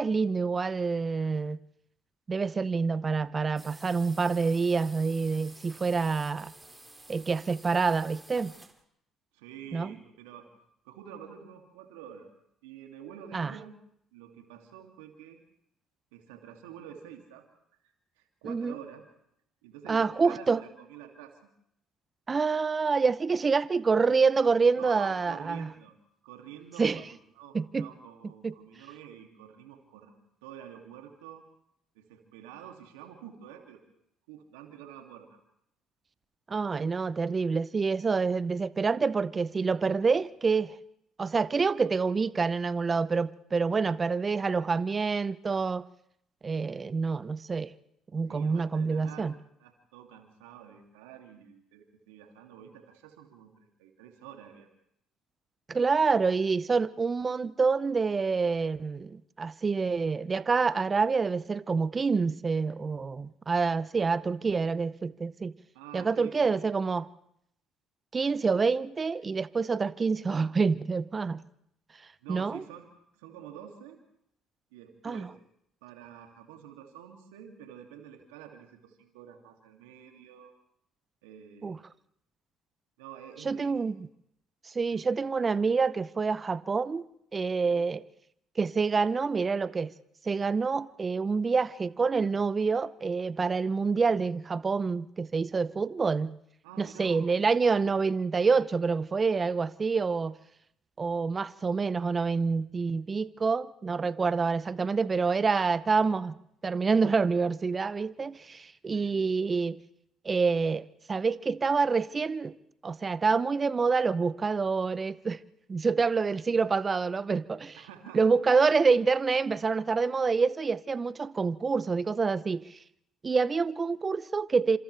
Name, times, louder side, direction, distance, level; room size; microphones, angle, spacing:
voice 1, 0.0-1.6 2.3-6.5 7.1-8.5 9.7-9.9 13.3-13.5 18.4-18.7 19.9-20.6 22.3-25.7 26.8-27.0 27.5-27.9 28.4-28.5 36.5-40.8 41.2-45.8 46.4-47.7 48.1-49.3 55.7-65.5 65.9-67.1 68.1-71.4 72.3-72.6 75.0-75.3 81.6-81.8 83.4-84.1 84.6-87.0 87.3-88.0 88.6-89.9 90.2-96.4 96.8-100.4 101.0-106.4 106.6-109.8 110.2-112.5 112.8-115.4 115.7-117.8 118.1-122.8 123.2-124.8, right 4 dB, 35° right, 0.7 m, -27 dB
sound 1, 3.6-8.8, right 2 dB, 15° right, 2.4 m, -51 dB
voice 2, 9.3-10.5 10.8-12.3 12.6-13.8 14.1-15.4 16.1-17.4 18.2-19.0 19.6-21.5 24.8-25.9 26.2-27.1 27.4-31.4 31.9-33.8 34.3-35.4 43.6-43.7 48.3-49.3 49.6-54.7 55.9-56.1 65.7-66.6 72.2-72.9 73.1-74.0 74.7-75.3 75.8-80.5 81.2-81.8 83.0-84.0 84.9-85.1 87.6-87.9 96.6-97.3 108.9-109.1 117.7-118.2, right 9 dB, 80° right, 2.6 m, -48 dB
29.0 x 26.5 x 3.4 m
hypercardioid pair, 55°, 0 cm